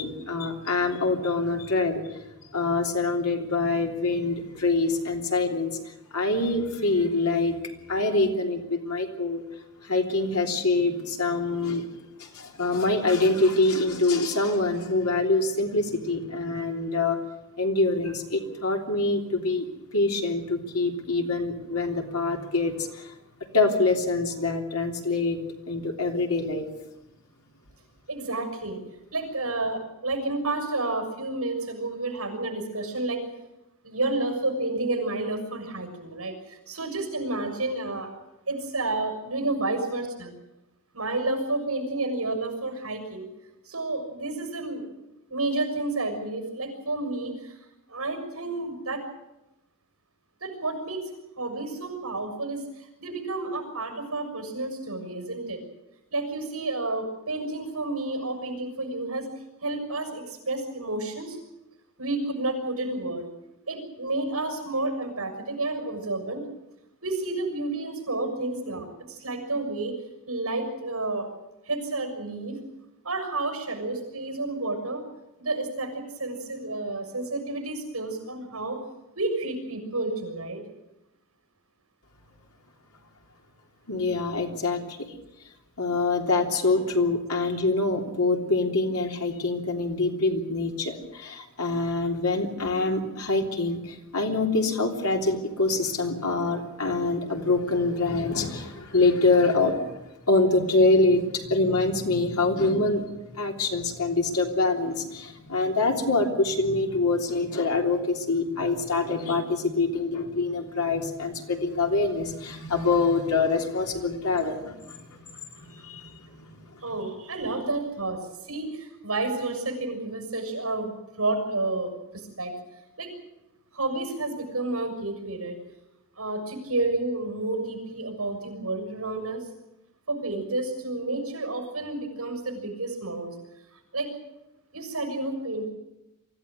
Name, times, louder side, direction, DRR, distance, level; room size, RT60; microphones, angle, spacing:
voice 1, 0.0-2.2 2.5-5.8 6.1-9.4 9.8-11.9 12.2-17.2 17.6-19.7 19.9-23.1 23.5-25.4 25.7-26.6 83.9-84.8 85.8-99.9 100.3-115.2 115.6-116.8, left 3 dB, 90° left, 2 dB, 3.4 m, -25 dB
voice 2, 28.1-28.8 29.1-33.2 33.8-38.1 38.5-40.3 40.9-43.3 43.6-44.9 45.3-47.5 47.9-49.0 50.4-51.0 51.4-55.6 56.1-59.3 59.6-61.4 62.0-63.3 63.7-66.4 67.0-70.0 70.3-71.3 71.7-72.6 73.0-75.0 75.4-78.8 79.1-80.6 116.8-122.5 123.0-123.1 123.7-125.6 126.2-129.5 130.1-133.3 133.9-134.1 134.7-135.7, right 2 dB, 70° right, 4 dB, 6.4 m, -30 dB
24.0 x 14.5 x 9.4 m, 0.94 s
head